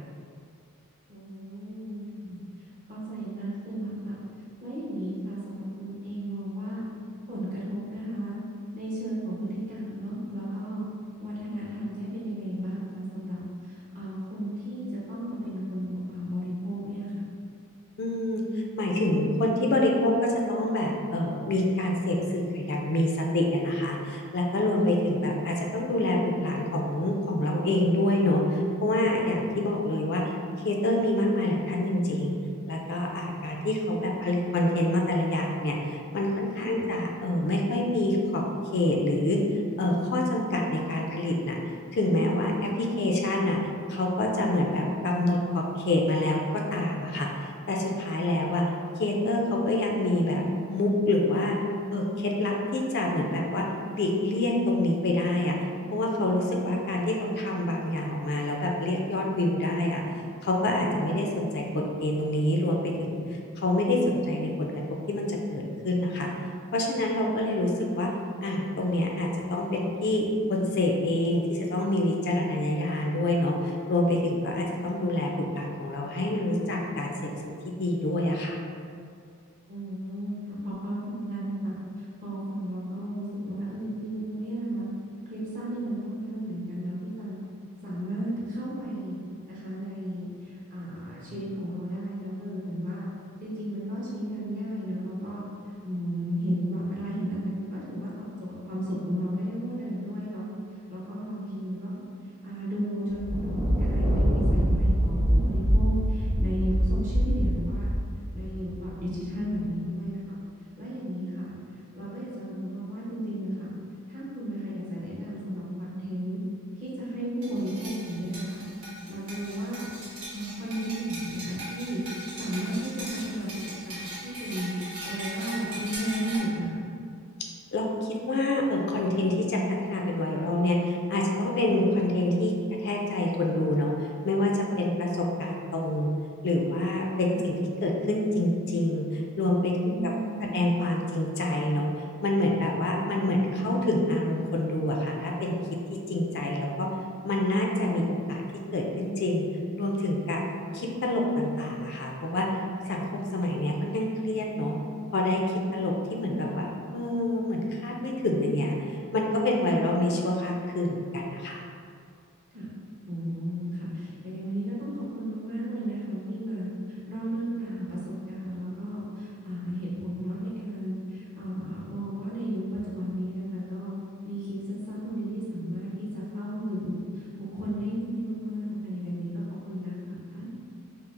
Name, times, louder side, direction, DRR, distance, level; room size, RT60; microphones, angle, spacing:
voice 1, 1.1-2.4 2.9-4.2 4.6-6.8 7.3-8.4 8.7-10.8 11.2-17.1 36.6-37.0 79.7-84.9 85.3-87.4 87.8-89.2 89.5-93.1 93.4-95.4 95.8-100.5 100.9-102.0 102.4-103.5 103.8-107.9 108.3-110.4 110.8-111.6 111.9-113.7 114.1-116.4 116.8-119.9 120.3-122.0 122.4-124.7 125.0-126.8 137.3-137.4 139.8-140.6 162.5-162.7 163.1-173.9 174.2-180.5, equal, 35° right, -7 dB, 0.9 m, -34 dB
voice 2, 18.0-30.2 30.6-32.4 32.7-38.4 38.7-39.4 39.8-41.6 41.9-43.6 43.9-48.6 49.0-51.6 51.9-53.7 53.9-55.6 55.9-60.0 60.4-63.2 63.6-64.7 65.1-66.3 66.7-68.1 68.4-78.6 127.7-132.5 132.8-133.9 134.2-136.1 136.4-139.9 140.4-145.6 145.9-146.9 147.2-148.4 148.7-149.5 149.8-150.4 150.7-152.5 152.8-154.7 155.1-155.4 155.7-161.6, left 1 dB, 50° left, 0 dB, 0.4 m, -27 dB
Thunder, 103.1-109.7, equal, 15° right, 0.4 m, -25 dB
sound 1, 117.4-126.4, right 1 dB, 85° right, 1.1 m, -39 dB
5.4 x 2.0 x 2.5 m, 2.3 s
head